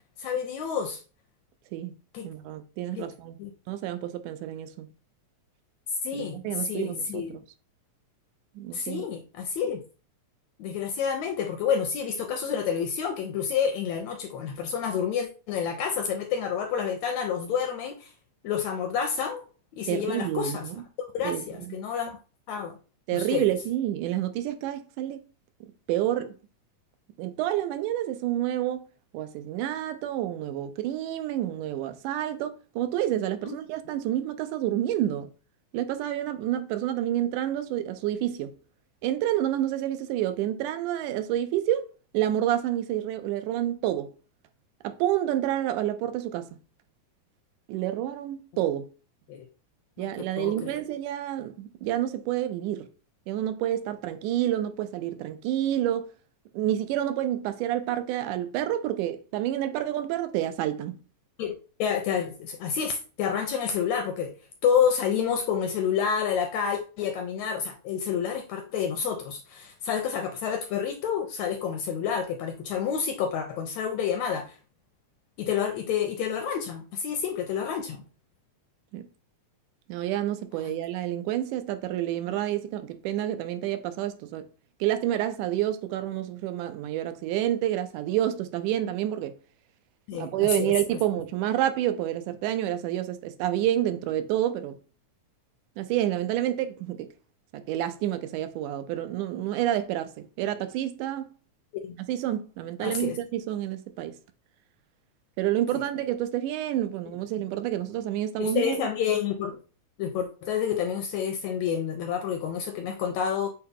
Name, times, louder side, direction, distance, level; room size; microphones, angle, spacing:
voice 1, 0.2-1.0 2.1-2.3 3.0-3.1 3.4-3.5 6.0-7.3 8.7-9.8 10.6-18.1 18.4-19.4 19.7-20.7 21.0-22.2 22.5-22.8 23.1-23.5 33.4-33.6 49.3-49.5 50.0-50.1 50.4-50.8 61.4-64.3 64.6-74.5 75.4-78.0 80.6-80.7 90.1-90.7 101.8-102.0 102.8-103.2 108.4-109.6 110.0-113.5, left 7 dB, 80° left, 1.6 m, -29 dB
voice 2, 2.2-3.4 3.7-4.9 6.1-7.4 8.6-9.0 19.9-20.8 21.2-21.8 23.1-25.2 25.6-26.3 27.2-28.8 29.1-35.3 35.7-38.5 39.0-41.8 42.1-44.1 44.8-46.5 47.7-48.9 50.0-52.9 53.3-56.1 56.5-61.0 78.9-79.0 79.9-84.4 84.8-89.3 90.1-94.8 95.8-97.1 97.5-101.3 102.1-104.2 105.4-108.8, right 12 dB, 85° right, 2.0 m, -29 dB
6.6 x 2.2 x 3.5 m
omnidirectional pair, 3.5 m